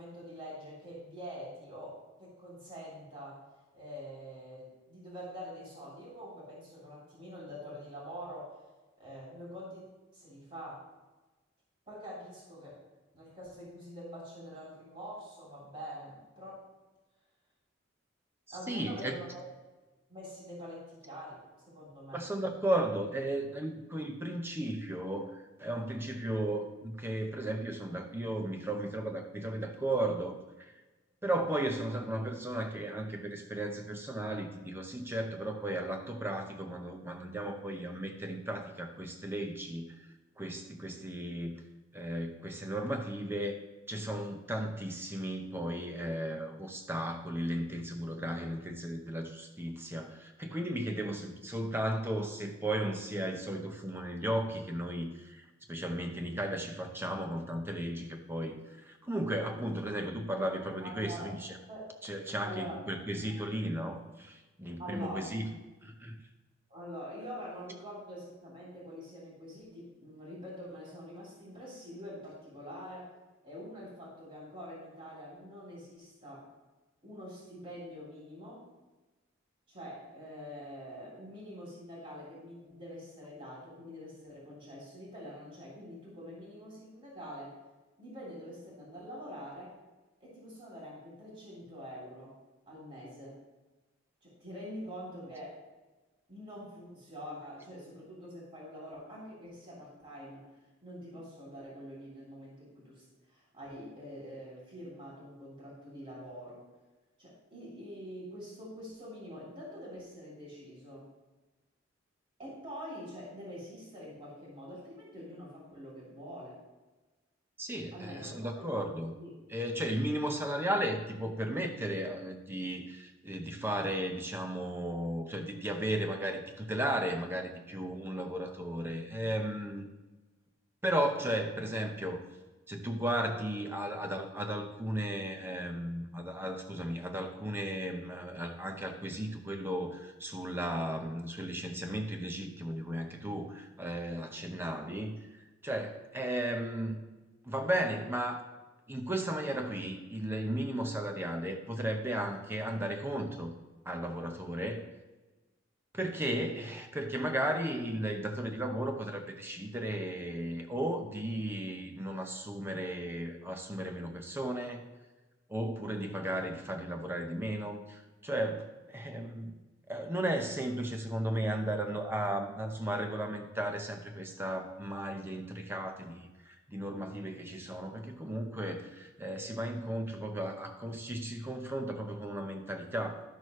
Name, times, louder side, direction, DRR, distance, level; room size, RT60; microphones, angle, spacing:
voice 1, 0.0-1.9 2.2-3.4 3.7-8.6 9.0-10.8 11.9-12.8 13.1-16.6 18.5-19.4 20.1-22.2 60.4-60.5 60.8-61.3 61.7-61.9 62.3-62.8 64.8-65.3 66.7-73.1 73.4-76.5 77.0-78.6 79.7-87.5 88.0-89.7 90.2-92.4 92.7-93.4 94.2-95.6 96.3-100.4 100.8-106.6 107.2-111.1 112.4-116.6 117.9-118.7 119.0-119.3, equal, 35° right, -7 dB, 3.1 m, -45 dB
voice 2, 18.7-19.2 22.1-30.7 31.2-39.9 40.4-41.5 41.9-43.6 43.9-61.6 62.0-65.5 65.8-66.2 117.6-119.1 119.5-129.9 130.8-132.2 132.7-145.1 145.6-147.0 147.4-148.4 148.9-153.5 153.9-154.8 155.9-164.8 165.5-169.6 169.9-183.2, right 1 dB, 10° right, 5 dB, 0.8 m, -35 dB
12.0 x 6.2 x 3.1 m, 1.2 s
head